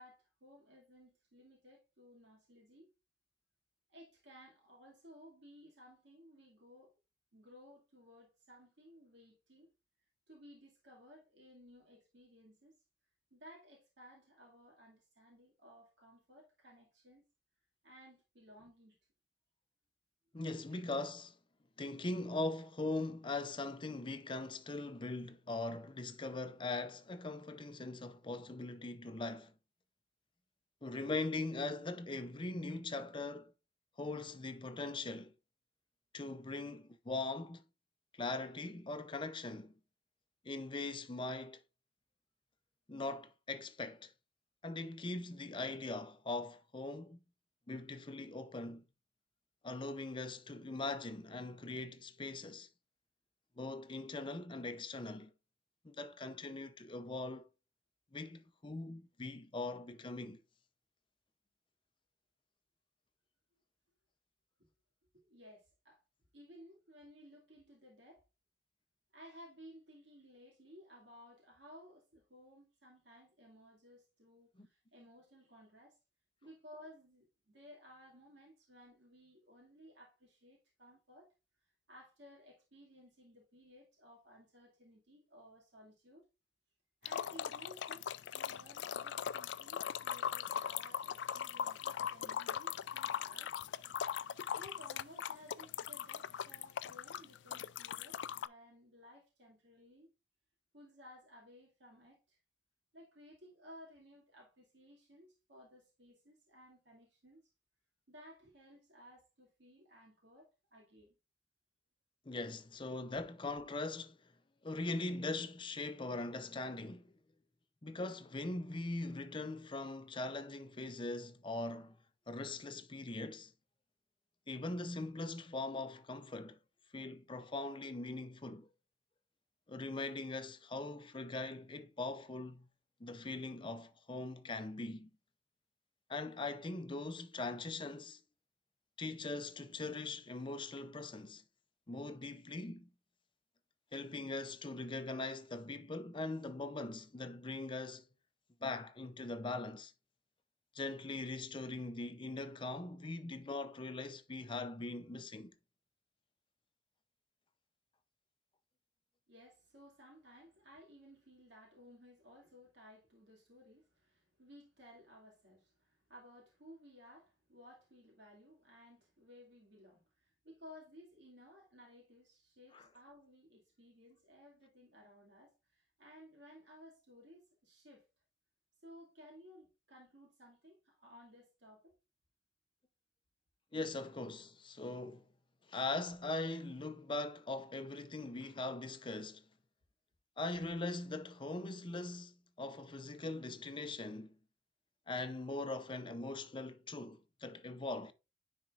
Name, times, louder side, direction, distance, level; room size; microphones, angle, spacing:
voice 1, 0.0-2.9 3.9-6.9 7.3-9.7 10.3-12.7 13.3-17.2 17.8-19.0 65.1-66.0 66.3-68.2 69.1-76.0 76.4-81.3 81.9-86.3 87.0-93.5 94.5-100.1 100.7-102.4 102.9-107.4 108.1-111.1 159.3-178.1 178.8-182.0, equal, 80° right, 2.2 m, -58 dB
voice 2, 20.3-21.4 21.8-29.5 30.8-33.5 34.0-35.3 36.1-37.6 38.1-39.7 40.4-41.6 42.9-44.1 44.6-47.2 47.7-48.8 49.6-52.7 53.6-55.3 55.8-57.5 58.1-60.4 74.6-74.7 112.3-114.2 114.6-117.1 117.8-122.0 122.3-123.5 124.5-126.6 126.9-128.7 129.7-132.7 133.0-135.1 136.1-138.2 139.0-141.4 141.9-142.9 143.9-148.1 148.6-149.9 150.7-155.5 172.7-172.9 183.7-185.3 185.7-189.4 190.4-194.3 195.1-198.1, left 2 dB, 25° left, 0.6 m, -41 dB
sound 1, 87.1-98.5, left 8 dB, 75° left, 0.3 m, -40 dB
10.0 x 4.3 x 2.4 m
head